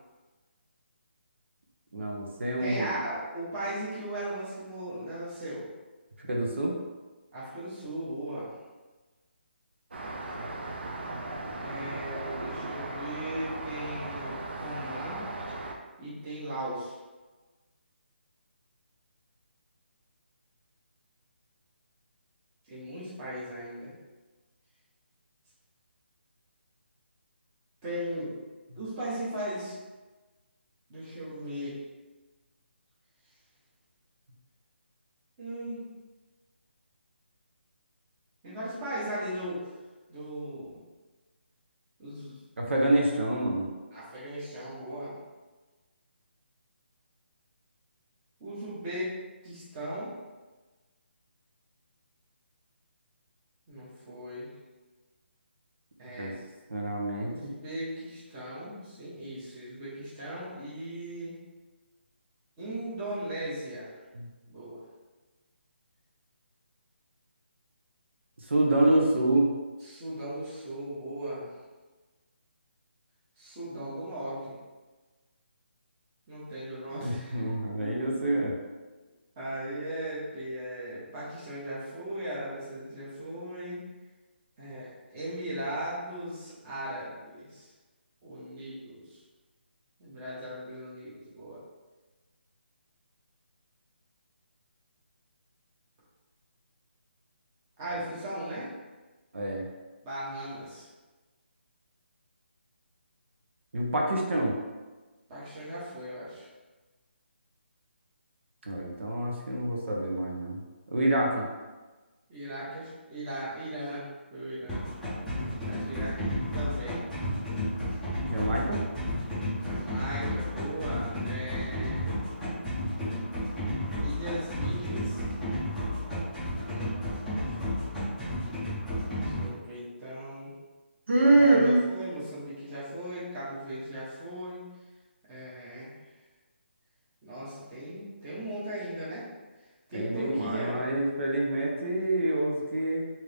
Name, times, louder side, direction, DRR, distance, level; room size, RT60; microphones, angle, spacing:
voice 1, 1.9-2.9 6.2-6.7 42.6-43.7 56.2-56.3 56.7-57.5 64.1-64.3 68.4-69.5 77.0-78.5 99.3-99.6 103.7-104.6 108.6-110.6 110.9-111.5 118.2-118.9 131.1-131.8 139.9-143.0, right 1 dB, 80° right, -2 dB, 0.9 m, -26 dB
voice 2, 2.6-5.6 7.3-8.6 11.6-15.2 16.0-16.9 22.7-23.9 27.8-28.3 28.8-29.7 30.9-31.7 35.4-35.8 38.4-39.6 40.1-40.8 42.0-42.4 43.9-45.2 48.4-49.2 49.4-50.1 53.7-54.5 56.0-56.4 57.2-61.4 62.6-63.9 64.5-64.8 69.8-71.5 73.4-74.6 76.3-77.4 77.8-78.4 79.4-83.8 84.6-87.7 88.2-89.2 90.0-91.6 97.8-98.7 100.0-100.9 105.3-106.5 112.3-114.8 115.6-117.0 119.6-122.1 124.0-125.2 126.6-127.5 129.2-130.5 131.3-134.6 135.3-135.9 137.2-139.2 139.9-140.9, right 1 dB, 15° right, -9 dB, 1.0 m, -38 dB
Traffic noise roadway noise, 9.9-15.7, right 2 dB, 60° right, 0.6 m, -37 dB
sound 1, 114.7-129.5, equal, ahead, 0.6 m, -32 dB
3.6 x 2.8 x 3.3 m, 1.2 s
hypercardioid pair, 170°, 6 cm